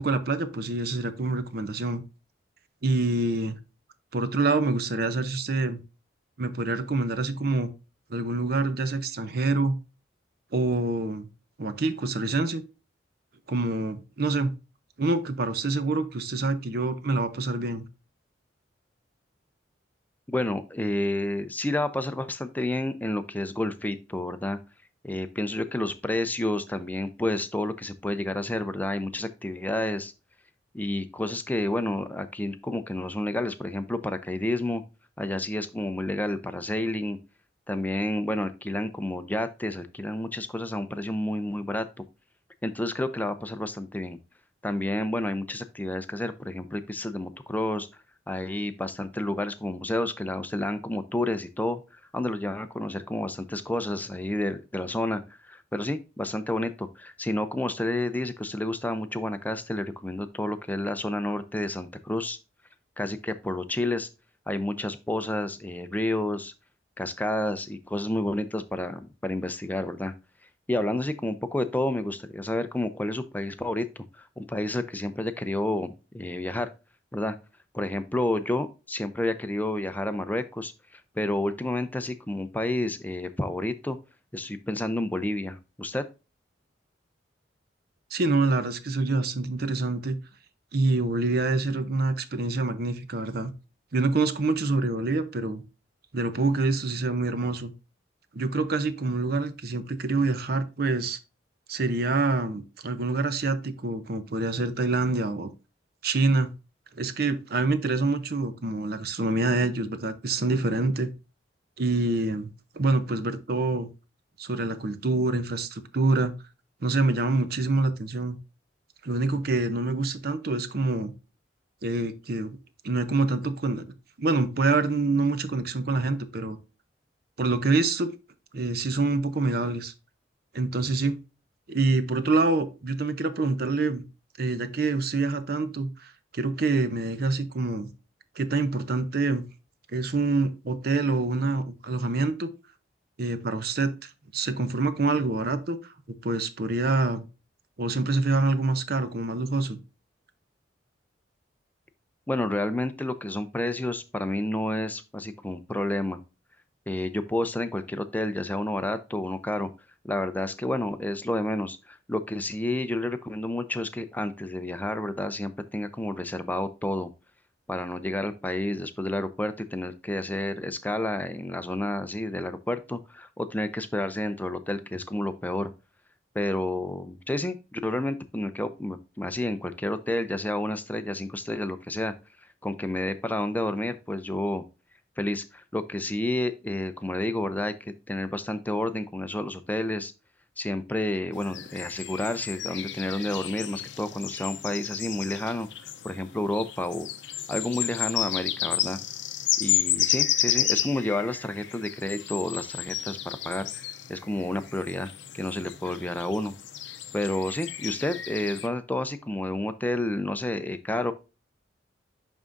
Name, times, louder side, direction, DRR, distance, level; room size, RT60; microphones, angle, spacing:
voice 1, 0.0-2.0 2.8-3.6 4.1-5.8 6.4-7.7 8.1-9.8 10.5-11.3 11.6-12.6 13.5-14.5 15.0-17.9 88.1-90.2 90.7-93.5 93.9-95.6 96.1-97.7 98.3-101.2 101.7-105.5 106.0-106.5 107.0-111.1 111.8-113.9 114.4-116.3 116.8-118.4 119.0-121.1 121.8-122.6 122.8-123.8 124.2-126.6 127.4-128.1 128.5-129.9 130.5-131.2 131.7-134.0 134.4-137.9 138.4-139.4 139.9-142.5 143.2-147.2 147.8-149.8, right 3 dB, 55° right, 12 dB, 0.7 m, -26 dB
voice 2, 20.3-24.6 25.0-30.1 30.7-34.8 35.2-37.2 37.7-41.9 42.6-44.2 44.6-47.9 48.3-51.8 52.1-62.4 63.0-64.1 64.5-66.5 67.0-70.1 70.7-76.7 77.1-77.4 77.7-84.0 84.3-86.0 152.3-156.2 156.9-159.7 160.0-167.1 167.7-175.7 176.3-182.1 182.6-184.7 185.2-190.1 190.6-195.7 196.0-197.1 197.5-199.0 199.6-203.8 204.1-206.5 207.1-211.1, left 1 dB, 10° left, 10 dB, 0.5 m, -30 dB
sound 1, 191.4-208.7, left 12 dB, 75° left, 0.6 m, -31 dB
11.0 x 3.6 x 2.5 m, 0.30 s
head